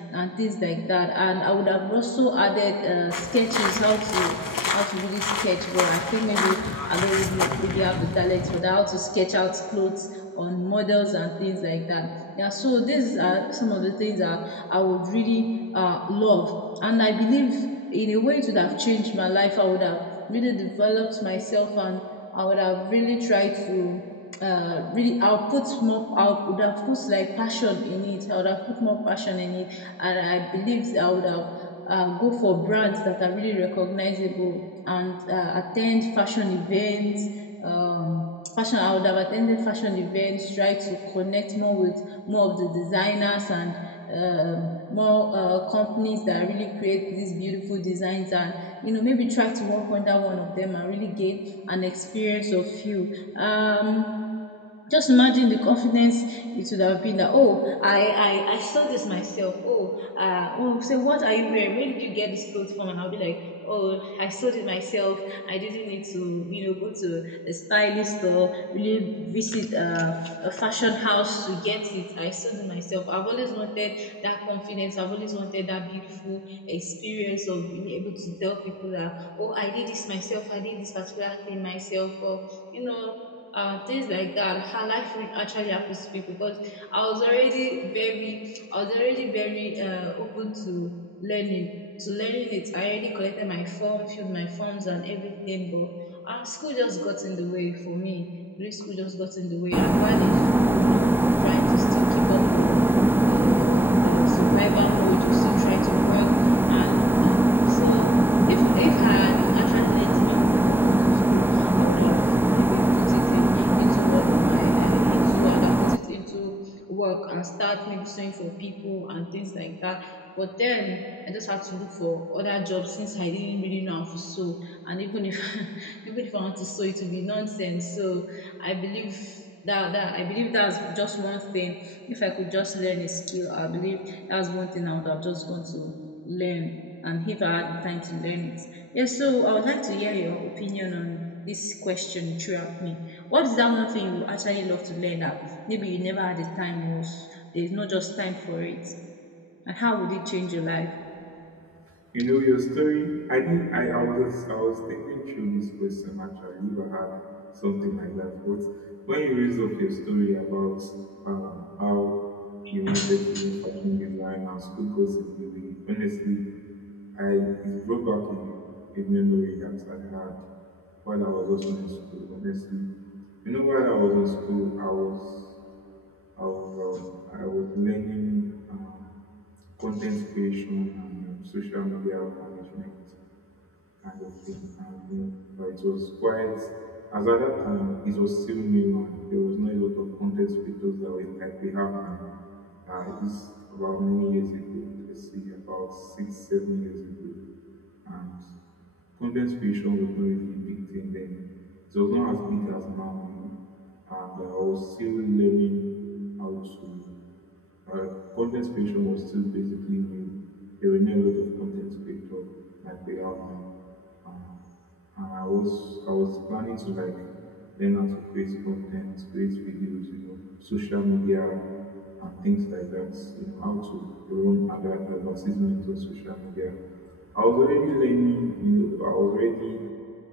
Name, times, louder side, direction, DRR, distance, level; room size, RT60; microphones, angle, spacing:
voice 1, 0.1-4.4 4.7-15.5 15.7-16.5 16.8-22.0 22.3-24.0 24.4-31.5 31.9-37.2 37.6-38.3 38.6-51.4 51.7-54.1 54.9-82.5 82.7-83.2 83.5-88.4 88.7-90.9 91.2-91.7 92.0-95.9 96.2-98.3 98.6-101.1 101.4-102.9 103.2-108.2 108.5-112.3 112.5-116.6 116.9-129.4 129.6-136.0 136.3-136.7 137.0-148.8 149.7-150.9 162.6-163.1, left 1 dB, 35° left, 3 dB, 1.8 m, -26 dB
sound 1, 3.1-8.6, left 5 dB, 60° left, 1.1 m, -28 dB
Editing suite front, 99.7-116.0, right 1 dB, 5° right, 0.4 m, -20 dB
voice 2, 152.1-157.1 157.6-158.6 159.1-160.9 161.2-162.2 162.7-166.5 167.2-168.6 168.9-170.4 171.1-172.9 173.4-175.2 176.4-179.0 179.8-183.0 184.0-185.3 185.6-186.5 187.1-192.2 192.9-197.4 198.1-198.3 199.2-201.4 201.9-203.5 204.1-205.9 206.4-207.1 207.9-210.3 210.8-212.5 212.8-213.7 214.2-214.6 215.2-217.1 217.8-221.6 222.2-226.8 227.3-229.9, equal, 35° right, 2 dB, 2.1 m, -27 dB
24.5 x 13.0 x 8.3 m, 2.9 s
cardioid pair, 50°, 36 cm